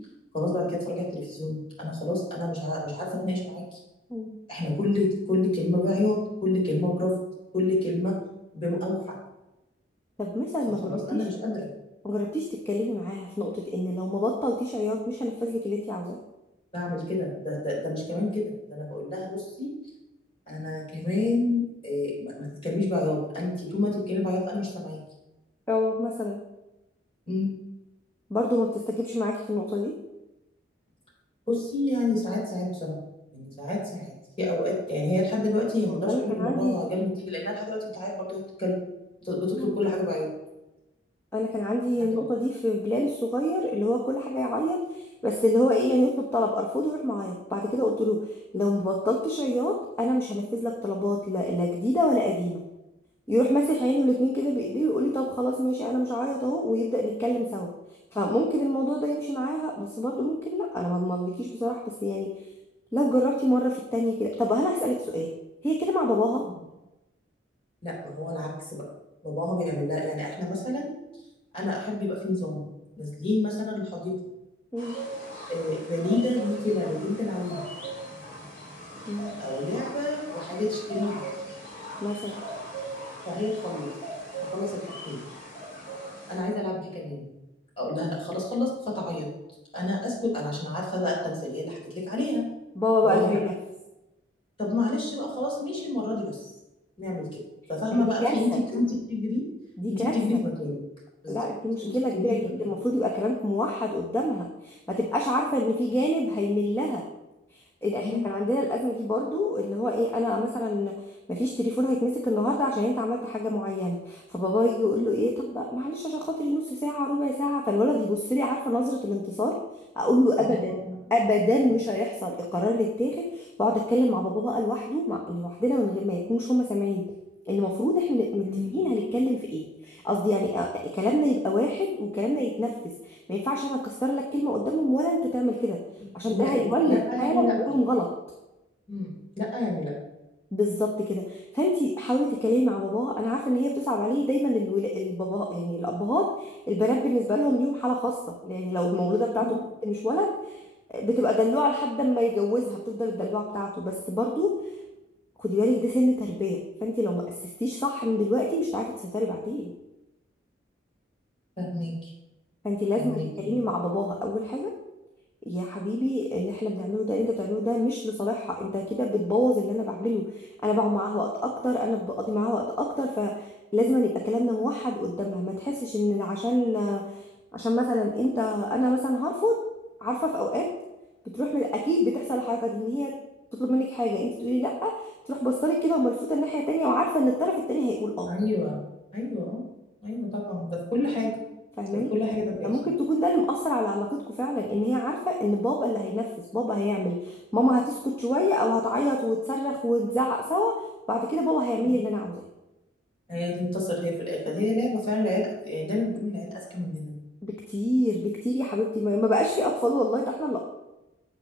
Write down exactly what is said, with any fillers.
خلاص بعد كده اتفرّجي على التلفزيون، أنا خلاص أنا مش ع مش عارفة أتناقش معاكِ، إمم. إحنا كل كل كلمة بعياط، كل كلمة برفض، كل كلمة بمقاوحة. طب مثلًا ما فخلاص أنا مش جرّبتيش قادرة. ما جرّبتيش تتكلّمي معاها في نقطة إن لو ما بطّلتيش عياط مش هانفّذ لِك اللي أنتِ عاوزاه؟ باعمل كده، ده ده ده مش كمان كده، ده أنا باقول لها بُصّي أنا كمان آآ ما ما تتكلميش بعياط، أنتِ طول ما أنتِ بتتكلمي بعياط أنا مش سامعاكِ. آه، مثلًا. إمم. برضه ما بتستجيبش معاكِ في النقطة دي؟ بُصّي يعني ساعات، ساعات بصراحة، يعني ساعات، ساعات، في أوقات يعني هي لحد دلوقتي ما أقدرش أنا أقول كان عندي الموضوع جاب نتيجة، لإنها لحد دلوقتي بتعيّط برضه وهي بتتكلم، بت بتطلب كل حاجة بعياط. أنا كان عندي لحد النقطة دي في بلان الصغير، اللي هو كل حاجة يعيّط، بس اللي هو إيه، يعني يطلب طلب أرفضه يروح معيّط، بعد كده قُلت له: "لو ما بطّلتش عياط أنا مش هانفّذ لك طلبات لا لا جديدة ولا قديمة." يروح ماسح عينه الاتنين كده بإيديه ويقول لي: "طب خلاص ماشي أنا مش هاعيّط أهو." ويبدأ نتكلم سوا. فممكن الموضوع ده يمشي معاها، بس برضه ممكن لأ، أنا ما اضمنلكيش بصراحة، بس يعني لو جرّبتِ مرّة في التانية كده طب أنا هاسألِك سؤال، هي كده مع باباها؟ إمم. لأ، ما هو العكس بقى، باباها بيعمل لها يعني إحنا مثلًا أنا أحب يبقى في نظام، نازلين مثلًا الحديقة إمم. آآ دليلة ييجي لعبتين تلعبيهم، إمم. أو لعبة وحاجة تشتريها، مثلًا. فهي تخلّص، تخلّص الحاجتين، أنا عايزة ألعب دي كمان، أقول لها: "لأ خلاص خلّصت." فتعيّط، أنا أسكت أنا عشان عارفة بقى التمثيلية اللي حكيت لِك عليها، بابا بقى اللي باقول لها: هينفّذ. "طب معلش بقى خلاص ماشي المرّة دي بس." نعمل كده، ما ففاهمة دي بقى في أنتِ كارثة، أنتِ بتجري دي أنتِ بتجري كارثة. في مكانِك، لأ، دي بالضبط، أنتِ مشكلة كبيرة بتجري في جدًا، مكانِك. المفروض يبقى كلامكم موحّد قدّامها، ما تبقاش عارفة إن في جانب هيميل لها. إيه ده إحنا إمم. كان عندنا الأزمة دي برضه، اللي هو إيه، أنا مثلًا ما فيش تليفون هيتمسك النهارده عشان أنت عملت حاجة معيّنة، فبابا ييجي يقول له إيه: "طب معلش عشان خاطري نُص ساعة، ربع ساعة." فالولد يبُص لي عارفة نظرة الانتصار، أقول له: "أبدًا، آه. أبدًا مش هيحصل، القرار اللي اتاخد." واقعد أتكلم مع بابا بقى لوحده مع لوحدنا من غير ما يكونوش هُم سامعين، إن المفروض إحنا ن إمم. متفقين هنتكلم في إيه، قصدي يعني أ كلامنا يبقى واحد وكلامنا يتنفّذ، ما ينفعش أنا أكسّر لك كلمة قدّامهم ولا أنت تعمل كده، عشان ده لأ، هيولِّد لأ يعني حالة لأ. وتفهم غلط. إمم. لأ يعني لأ. بالضبط كده. فأنتِ حاولي تتكلمي مع باباها، أنا عارفة إن هي بتصعب عليه دايمًا الولا البابا يعني الأبهات البنات بالنسبة لهم ليهم حالة خاصة، يعني لو المولودة بتاعته إمم. بنت مش ولد بتبقى دلوعة لحد أمّا يجوزها، بتفضل الدلوعة بتاعته، بس برضه خدي بالِك ده سِن تربية، فأنتِ لو ما أسستيش صح من دلوقتي مش هتعرفي تسيطري بعدين. فاهماكِ، فأنتِ لازم فاهماكِ. تتكلمي مع باباها أول حاجة، يا حبيبي اللي إحنا بنعمله ده اللي أنت بتعمله ده مش لصالحها، أنت كده بتبوّظ اللي أنا باعمله، أنا باقعد معاها وقت أكتر، أنا باقضي معاها وقت أكتر، فلازمًا يبقى كلامنا موحّد قدّامها، ما تحسّش إن عشان عشان مثلًا أنت أنا مثلًا هارفض، عارفة في أوقات بتروح م أكيد بتحصل الحركة دي، إن هي تطلب منِّك حاجة أنتِ تقولي لأ، تروح باصة لِك كده وملفوتة الناحية التانية وعارفة إن الطرف التاني هيقول آه، أيوه، أيوه آه، أيوه طبعًا، ده في كل حاجة، ده في فاهماني؟ كل حاجة ده بيحصل. فممكن تكون ده اللي مأثّر على علاقتكم فعلًا، إن هي عارفة إن بابا اللي هينفّذ، بابا هيعمل، ماما هتسكت شوية أو هتعيّط وتصرّخ وتزعّق سوا، وبعد كده بابا هيعمل لي إمم. اللي أنا عاوزاه. هي هتنتصر هي في الآخر، هي لعبة فعلًا العيال أذ يعني دايمًا بيقولوا العيال أذكى مننا. بكتير، بكتير يا حبيبتي، ما ما بقاش في أطفال والله، ده إحنا اللي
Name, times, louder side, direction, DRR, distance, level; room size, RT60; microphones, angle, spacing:
voice 1, 0.3-3.8 4.5-7.1 7.5-8.1 8.5-9.2 10.8-11.7 16.7-19.7 20.5-25.0 27.3-27.5 31.5-33.0 33.3-38.8 39.2-40.3 42.0-42.2 67.8-68.8 69.2-71.0 71.5-72.7 73.0-74.1 75.5-77.6 79.4-81.2 83.3-83.9 84.5-85.2 86.3-87.3 87.8-89.3 89.7-92.4 93.0-93.4 94.6-96.5 97.0-97.4 97.7-99.4 99.9-100.8 101.2-101.4 101.8-102.6 108.0-108.2 120.4-120.9 128.4-128.7 136.3-137.5 138.9-139.9 149.4-149.5 161.6-162.1 163.0-163.6 188.3-188.8 189.1-189.6 190.0-191.3 192.1-192.7 201.8-202.0 203.3-207.2, left 2 dB, 30° left, -4 dB, 3.8 m, -29 dB
voice 2, 10.2-11.2 12.0-16.2 25.7-26.4 28.3-29.9 36.1-36.8 39.5-39.7 41.3-48.2 48.5-52.6 53.3-57.7 58.1-62.3 62.9-65.3 65.6-66.4 74.7-75.0 79.1-79.3 82.0-82.4 92.8-93.5 98.0-98.6 99.8-100.1 101.3-107.1 107.8-119.6 120.0-120.7 121.1-127.0 127.4-135.8 136.1-138.1 140.5-149.6 149.8-150.6 150.9-154.5 155.4-157.3 157.6-159.7 162.6-164.7 165.5-177.2 177.5-179.6 180.0-180.7 181.3-183.1 183.5-188.3 191.8-192.1 192.6-200.8 201.1-202.4 207.4-210.6, left 1 dB, 15° left, -1 dB, 0.9 m, -26 dB
sound 1, 74.8-86.4, right 2 dB, 45° left, 2.5 m, -39 dB
7.7 x 6.1 x 6.4 m, 0.94 s
head